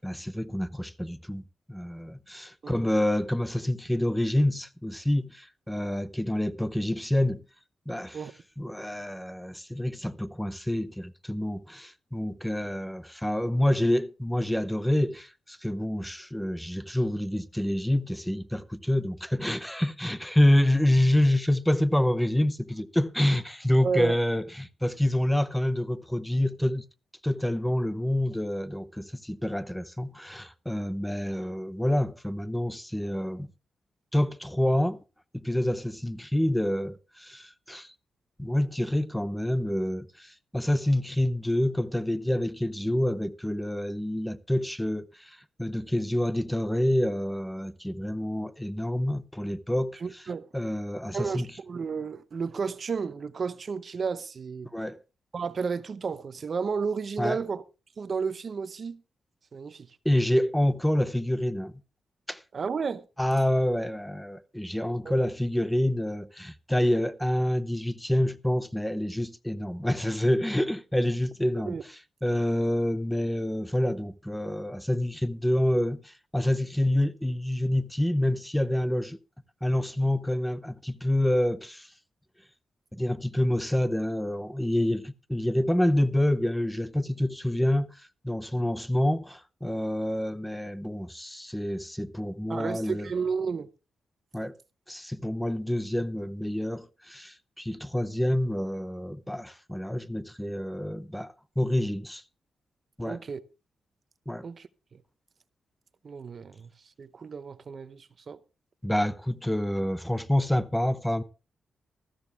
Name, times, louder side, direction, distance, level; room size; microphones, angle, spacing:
voice 1, 0.0-1.4 1.7-7.4 7.9-8.2 8.6-26.8 27.2-33.5 34.1-35.0 35.3-37.9 38.4-50.2 50.5-51.5 54.7-55.0 57.2-57.4 60.0-61.7 62.3-62.4 63.2-79.2 79.6-81.9 82.9-93.1 94.3-94.5 94.9-102.2 103.0-103.2 104.3-104.5 108.8-111.2, left 1 dB, 5° left, 0.8 m, -27 dB
voice 2, 23.8-24.2 50.0-50.5 51.1-54.7 55.3-57.6 58.0-59.0 59.5-59.9 62.5-63.0 65.0-65.1 71.6-71.8 92.5-93.7 103.0-103.4 104.4-104.7 106.0-106.7 107.0-108.4, right 5 dB, 50° right, 0.8 m, -32 dB
14.0 x 13.0 x 3.5 m
cardioid pair, 90°, 0 cm